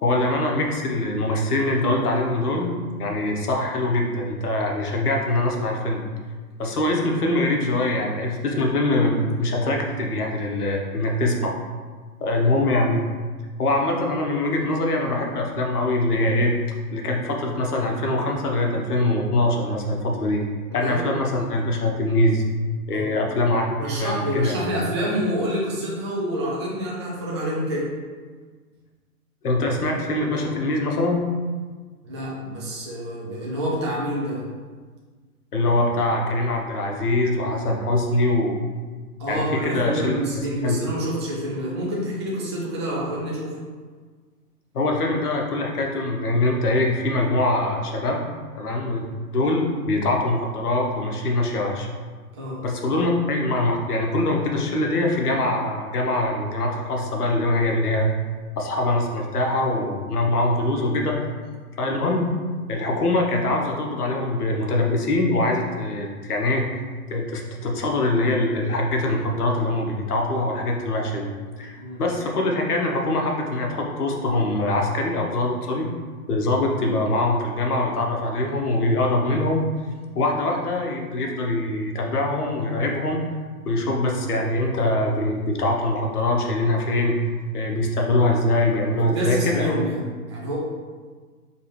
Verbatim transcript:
هو للأمانة ميكس الممثلين اللي أنت قلت عليهم دول يعني الصراحة حلو جدا، أنت يعني شجعت إن أنا أسمع الفيلم. بس هو اسم الفيلم غريب شوية، يعني اسم الفيلم مش أتراكتيف يعني لل... إنك تسمع. المهم يعني هو عامة أنا من وجهة نظري أنا بحب أفلام أوي اللي هي إيه، اللي كانت فترة مثلا ألفين وخمسة لغاية ألفين واتناشر مثلا الفترة دي. يعني أفلام مثلا الباشا والتلميذ، إيه، أفلام عادل إمام رشح كده رشح لي يعني. افلام وقول لي قصتها، ولو عجبني ارجع اتفرج عليهم تاني. أنت سمعت فيلم الباشا والتلميذ مثلا؟ لا بس آه، ب- اللي هو بتاع مين ده؟ اللي هو بتاع كريم عبد العزيز وحسن حسني و... يعني اه في انا كده بحب شلة ممثلين ممثلين بس انا حلوة. ما شفتش الفيلم ده، ممكن تحكي لي قصته كده لو عجبني اشوفه. هو الفيلم ده كل حكايته إن إن أنت إيه، في مجموعة شباب تمام، دول بيتعاطوا مخدرات وماشيين ماشية وحشة. اه. بس فضول مح- مع- يعني كل كده الشلة دي في جامعة جامعة من الجامعات الخاصة بقى، اللي هي اللي هي أصحابها ناس مرتاحة ومعاهم فلوس وكده. فالمهم الحكومة كانت عاوزة تقبض عليهم بمتلبسين، وعايزة ت- يعني إيه ت- ت- تتصدر اللي هي الحاجات المخدرات اللي هم بيتعاطوها والحاجات الوحشة دي. مم. بس فكل الحكاية إن الحكومة حبت إنها تحط وسطهم عسكري أو ضابط، سوري، ضابط يبقى معاهم في الجامعة ويتعرف عليهم ويقرب منهم، واحدة واحدة يب- يفضل يتابعهم ويراقبهم ويشوف بس يعني إمتى بي- بيتعاطوا المخدرات، شايلينها فين، آه، بيستقبلوها إزاي، بيعملوها إزاي بيتجسس كده يعني. عليهم يعني يعني هو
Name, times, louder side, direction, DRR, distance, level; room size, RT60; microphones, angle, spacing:
voice 1, 0.0-2.7 3.0-6.0 6.6-11.5 12.2-13.0 13.6-16.6 16.9-20.4 20.7-22.4 22.9-24.6 29.4-31.2 35.5-38.5 39.3-40.8 44.7-48.2 48.6-49.1 49.3-51.9 52.6-58.1 58.6-61.2 61.8-62.3 62.7-66.7 67.1-71.3 71.6-75.9 76.3-79.6 80.1-83.2 83.6-87.1 87.5-89.7, left 2 dB, 75° left, 1 dB, 1.0 m, -23 dB
voice 2, 20.7-21.1 22.9-23.1 23.8-27.9 32.0-34.4 39.2-43.6 52.3-52.6 71.8-72.0 89.0-90.0 90.3-90.6, equal, 20° right, -5 dB, 0.3 m, -27 dB
4.8 x 2.9 x 3.2 m, 1.5 s
hypercardioid pair, 125°, 46 cm